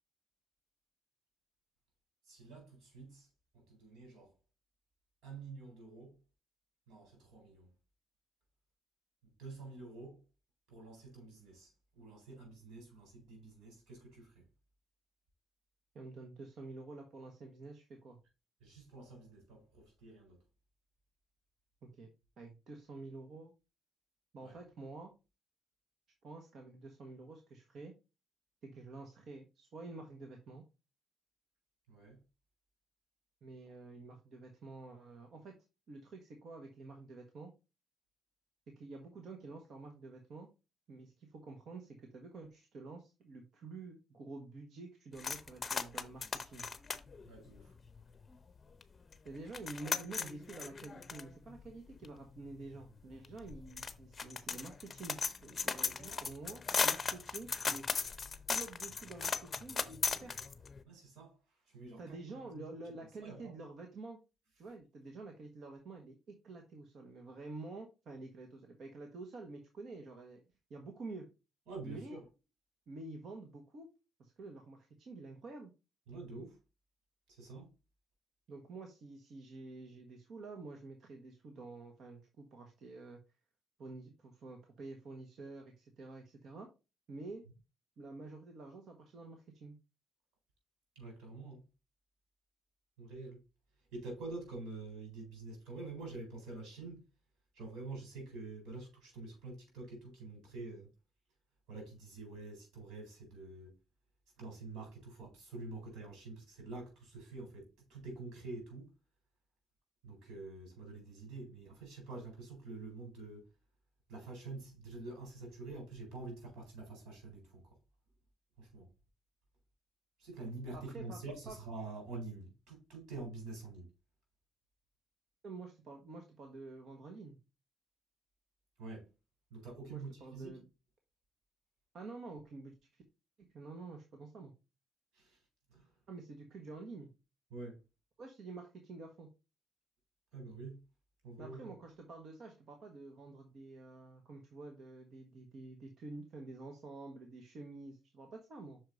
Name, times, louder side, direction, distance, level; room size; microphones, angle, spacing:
voice 1, 2.3-3.3 3.5-4.3 5.2-6.1 6.9-7.7 9.4-10.2 10.7-14.4 18.6-20.4 24.4-24.5 31.9-32.2 47.3-47.7 60.8-61.4 61.7-62.2 62.5-62.6 63.2-63.5 71.7-72.2 76.1-76.6 77.3-77.7 91.0-91.6 93.0-93.4 93.9-97.0 97.5-100.9 101.7-103.7 104.4-108.9 110.0-113.4 114.1-117.6 118.6-118.9 120.2-123.9 128.8-129.1 129.5-130.5 135.1-135.4 135.7-135.9 137.5-137.8 140.3-140.8 141.2-141.7, right 3 dB, 85° right, 4.2 m, -47 dB
voice 2, 15.9-18.2 21.8-22.1 22.4-23.5 24.3-25.1 26.2-27.9 28.6-30.6 33.4-35.5 35.9-37.5 38.8-40.5 40.9-46.7 49.2-57.9 58.5-60.5 62.0-64.2 64.6-70.4 70.7-71.3 71.8-72.2 72.9-73.9 74.2-75.7 78.5-83.2 83.8-86.7 87.1-87.4 88.0-89.7 120.7-121.6 125.4-127.4 129.9-130.6 131.9-133.0 133.4-134.5 136.1-137.1 138.2-139.3 141.4-148.8, right 3 dB, 60° right, 1.4 m, -49 dB
sound 1, 45.2-48.4 48.8-48.9 49.1-60.8, left 5 dB, 35° left, 0.8 m, -38 dB
6.3 x 4.8 x 4.0 m
cardioid pair, 90°, 0 cm